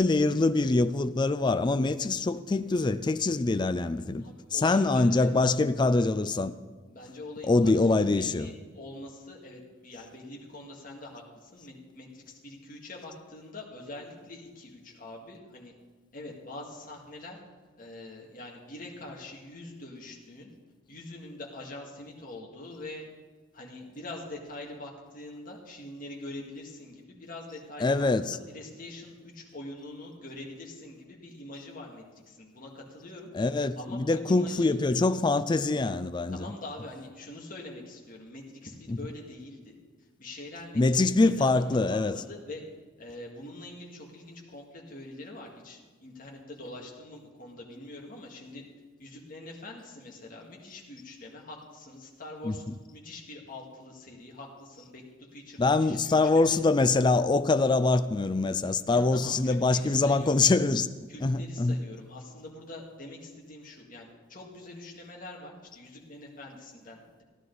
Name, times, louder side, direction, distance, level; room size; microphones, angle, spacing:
voice 1, 0.0-4.2 4.5-6.5 7.4-8.5 27.8-28.4 33.3-36.5 38.9-39.1 40.7-42.2 52.4-52.7 55.6-60.9 61.2-61.8, left 3 dB, 25° left, 0.3 m, -24 dB
voice 2, 4.2-5.3 6.9-15.7 16.1-17.4 17.8-20.5 20.9-23.0 23.5-33.5 33.8-34.8 36.3-39.7 40.2-41.0 41.2-42.6 43.0-48.6 49.0-56.6 58.9-60.3 61.1-67.2, left 2 dB, 45° left, 2.1 m, -44 dB
15.0 x 11.0 x 4.0 m
head